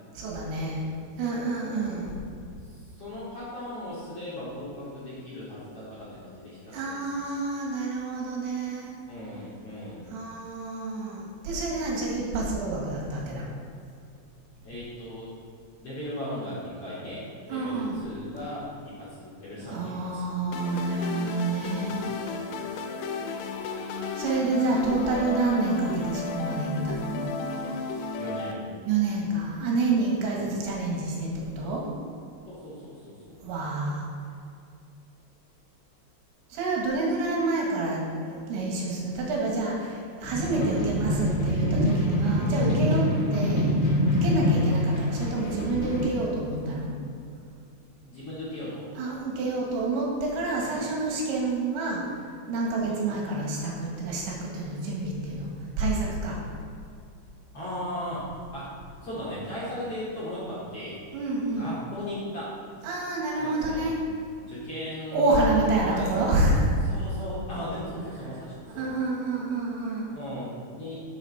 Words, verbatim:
そうだね。うんうんうん。そのパターンをすれば合格できるはずだからって感じでしたね。あー、なるほどね。うんうん。あー。で、それで何じゃあ一発合格だったわけだ。えっと、レベルワンがにかいめ、レベルツーが一発、レベルさんが一発。あー、なるほどね。それでじゃあトータル何年かけてそこまで行ったの？よねん。よねんか。あ、年にいっかいずつチャレンジしてってこと？そうそうそうそうそう。わあ。それはどれぐらい前から練習する？例えばじゃあ初めて受けますって言った時には、じゃあ受けようって受けなきゃいけなかったの？それとも自分で受けようと思ったの？自分で受けようと。あ、受けようと思ってから最初の試験は何ヶ月前から支度っていうか支度っていうの準備っていうの対策か。ああ、あ、そうだね。対策で言うともう一個あって、うんうん、学校に行った。ああ、なるほどね。受験大原みたいなところ。そうそう。あ、でもそうそうそう。うんうんうんうん。に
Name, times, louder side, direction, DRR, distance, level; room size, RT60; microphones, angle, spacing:
voice 1, 0.2-0.8 1.2-2.1 6.7-8.9 10.1-13.5 17.5-18.0 19.7-22.0 24.2-27.3 28.8-31.3 31.6-31.8 33.4-34.0 36.5-43.1 43.3-43.6 44.1-47.0 49.0-52.0 52.5-55.5 55.8-56.4 61.1-61.7 62.8-64.0 65.1-66.6 68.8-70.2, right 3 dB, 70° right, -2 dB, 3.8 m, -28 dB
voice 2, 1.7-2.2 2.7-7.3 9.0-10.1 14.6-15.3 15.8-20.9 24.7-25.2 28.1-28.6 30.2-30.6 32.5-33.4 40.8-41.1 43.0-43.4 44.5-44.8 48.0-49.1 50.6-51.0 52.8-53.1 57.5-58.2 58.5-58.7 59.0-61.0 61.5-62.5 63.4-63.8 64.4-66.2 66.8-68.9 70.1-71.0, left 1 dB, 35° left, -9 dB, 2.9 m, -38 dB
sound 1, 20.5-28.5, left 3 dB, 80° left, 3.0 m, -33 dB
sound 2, 40.2-46.1, left 1 dB, 55° left, 3.9 m, -25 dB
12.0 x 8.4 x 4.3 m, 2.5 s
omnidirectional pair, 5.5 m